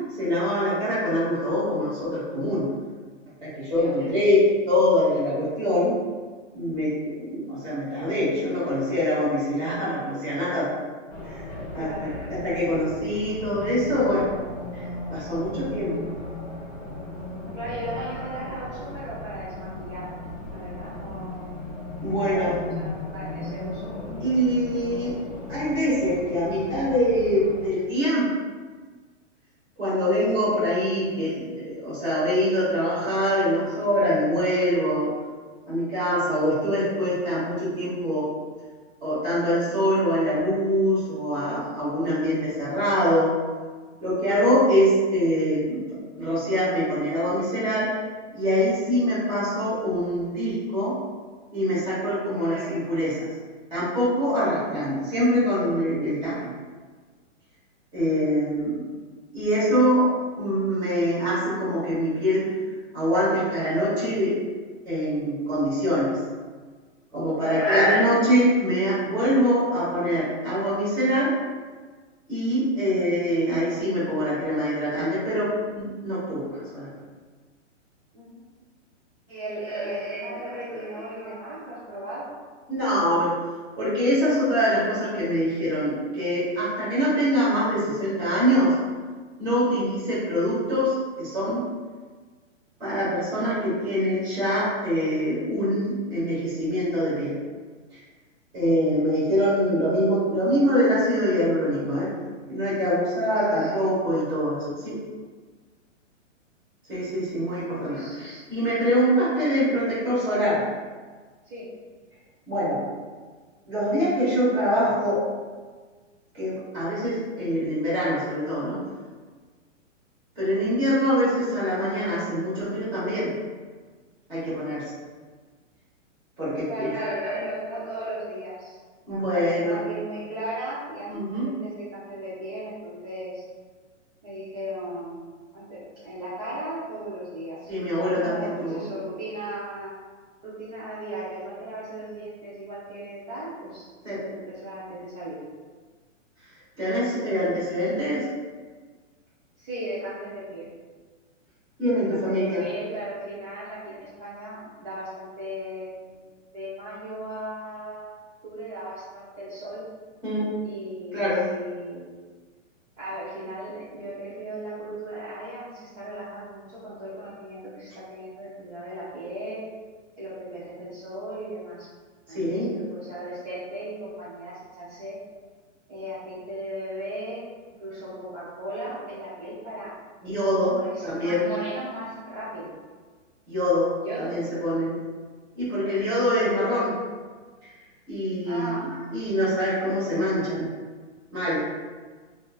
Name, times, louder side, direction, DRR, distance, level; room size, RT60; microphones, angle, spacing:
voice 1, 0.2-2.7 3.4-5.9 6.5-10.7 11.2-11.5 11.7-14.2 14.7-16.0 18.1-18.3 22.0-22.5 24.2-25.1 25.5-28.3 29.8-35.1 35.7-38.3 39.0-43.3 44.0-45.8 46.2-47.9 48.3-51.0 51.5-53.3 53.7-56.5 57.9-58.8 59.3-60.1 60.3-62.5 62.9-64.4 64.9-66.1 67.1-71.3 72.3-75.5 75.7-76.9 79.7-80.5 82.7-83.3 83.8-88.7 89.4-91.6 92.8-97.4 97.9-98.0 98.5-102.1 102.5-105.0 106.9-110.6 112.5-112.8 113.7-115.2 116.3-118.8 120.4-123.3 124.3-124.8 126.4-127.4 129.1-129.8 131.1-131.5 137.7-138.8 144.0-144.2 146.8-148.2 151.8-152.6 160.2-160.5 161.1-161.5 172.3-172.7 180.2-181.5 183.5-183.9 184.2-185.0 185.5-186.9 188.1-188.8 189.1-190.7 191.3-191.6, equal, 10° right, -12 dB, 1.0 m, -24 dB
voice 2, 3.6-3.9 11.8-12.1 17.4-20.1 20.5-21.4 22.3-23.9 25.0-25.1 52.3-52.5 67.4-67.7 78.1-78.4 79.3-82.4 103.3-103.6 107.7-108.2 111.4-111.7 126.7-128.8 129.1-133.4 134.2-135.2 135.5-139.9 140.4-143.9 144.2-145.4 149.6-150.7 152.0-156.2 156.5-158.2 158.4-159.9 160.6-162.1 163.0-169.7 170.2-171.9 172.3-175.2 175.9-179.9 180.7-182.7 184.0-184.4 185.8-186.9 188.4-188.9, right 1 dB, 35° right, -11 dB, 0.7 m, -36 dB
Race car auto racing, 11.1-27.7, left 2 dB, 25° left, 1.0 m, -36 dB
3.5 x 2.6 x 2.3 m, 1.4 s
hypercardioid pair, 170°, 38 cm